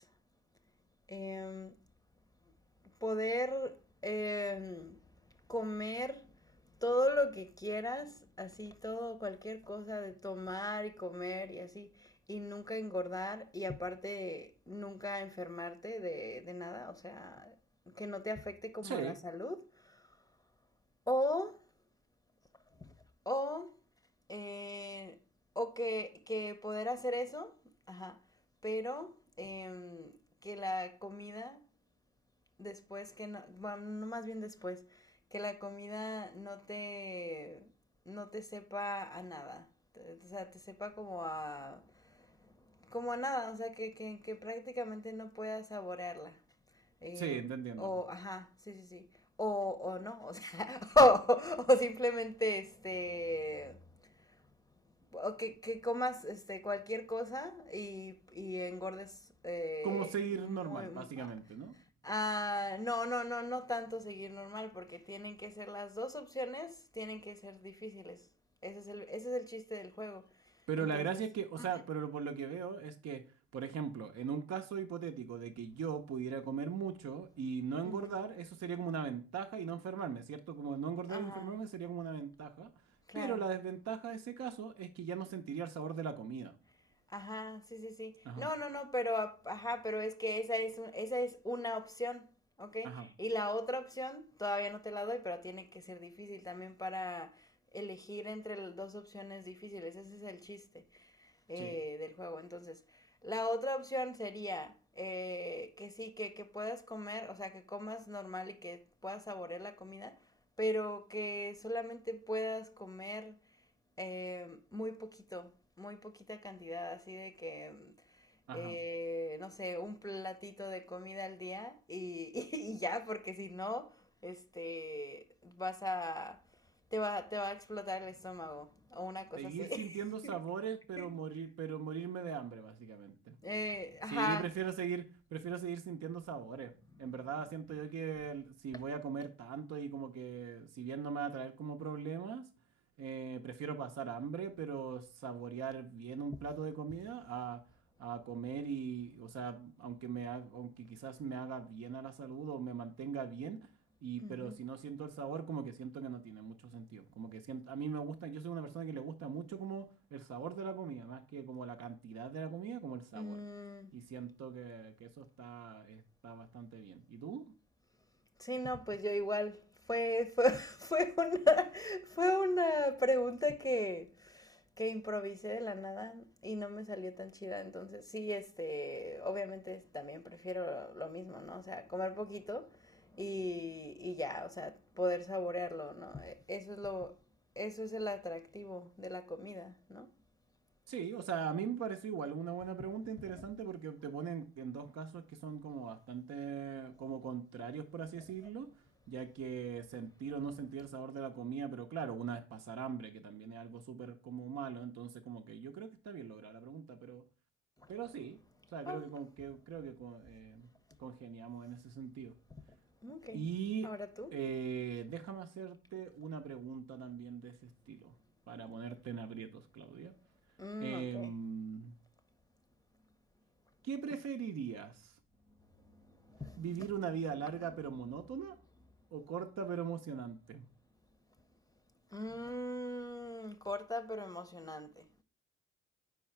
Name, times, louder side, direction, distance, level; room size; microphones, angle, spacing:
voice 1, 1.1-1.7 3.0-3.7 4.0-5.0 5.5-6.2 6.8-17.5 17.9-19.7 21.1-21.6 22.8-22.9 23.3-23.7 24.3-25.2 25.6-27.5 27.9-28.2 28.6-30.2 30.4-31.6 32.6-35.0 35.3-37.7 38.1-39.7 39.9-41.8 42.9-46.4 47.0-47.4 47.8-49.0 49.4-53.8 55.1-59.2 59.4-61.3 62.0-68.2 68.6-70.2 70.9-71.2 77.8-78.1 81.1-81.5 83.1-83.4 87.1-92.2 92.6-97.5 97.7-100.6 101.2-102.8 103.2-110.2 110.6-113.3 114.0-115.5 115.8-117.9 118.5-123.9 124.2-126.4 126.9-130.4 131.0-131.1 133.4-134.5 154.2-154.6 163.1-163.9 168.4-169.6 169.9-187.1 187.6-190.1 208.9-209.1 212.5-212.6 213.0-213.5 213.8-214.3 220.6-221.3 226.4-226.7 232.1-235.1, left 1 dB, 10° left, 0.7 m, -38 dB
voice 2, 18.8-19.2 47.1-47.9 59.8-61.8 70.7-73.2 73.5-82.7 83.1-86.5 88.2-88.5 92.8-93.1 101.6-101.8 118.5-118.8 129.4-133.4 134.1-136.7 137.0-142.5 143.0-147.6 148.0-153.6 154.0-163.4 163.9-167.4 190.9-198.7 199.1-207.2 207.9-208.4 208.7-210.7 211.0-212.3 213.3-213.9 214.3-218.1 218.5-220.1 220.8-222.0 223.8-225.1 226.6-228.6 229.1-230.7, right 7 dB, 55° right, 0.7 m, -40 dB
4.9 x 4.7 x 4.3 m
hypercardioid pair, 45°, 32 cm